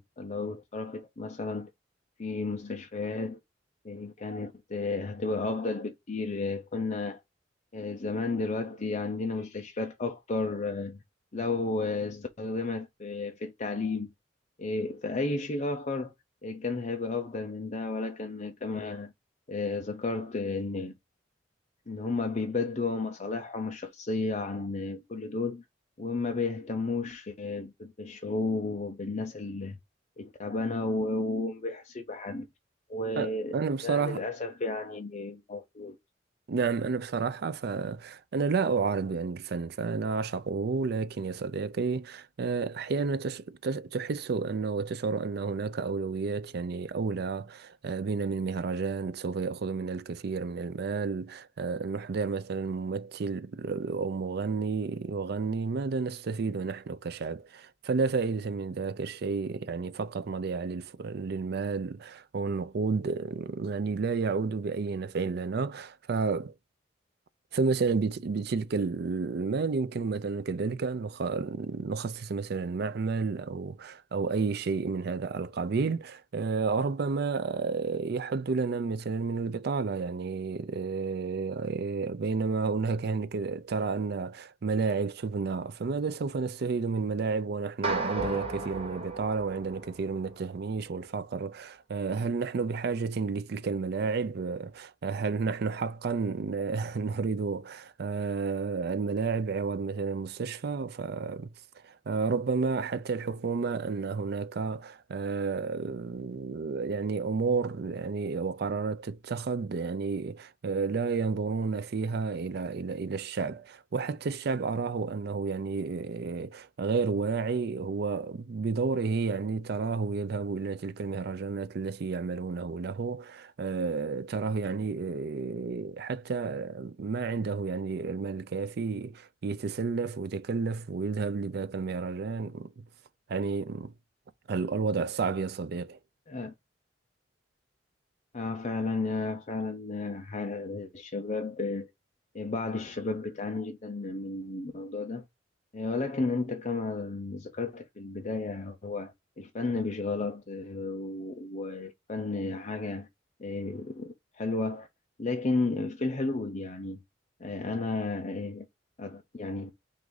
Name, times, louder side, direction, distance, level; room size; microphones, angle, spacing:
voice 1, 0.0-1.7 2.2-3.4 3.8-7.2 7.7-11.0 11.3-14.1 14.6-16.1 16.4-19.1 19.5-20.9 21.9-25.6 26.0-29.8 30.2-32.5 32.9-33.6 33.8-36.0 136.3-136.5 138.3-141.9 142.3-145.2 145.7-153.1 153.4-154.9 155.2-157.0 157.4-158.7 159.0-159.7, left 3 dB, 40° left, 0.6 m, -33 dB
voice 2, 33.2-34.2 36.5-66.5 67.5-101.5 101.8-132.7 133.3-133.9 134.5-136.0, right 4 dB, 60° right, 0.4 m, -31 dB
sound 1, 87.8-90.3, right 3 dB, 35° right, 1.4 m, -34 dB
3.7 x 2.6 x 4.7 m
head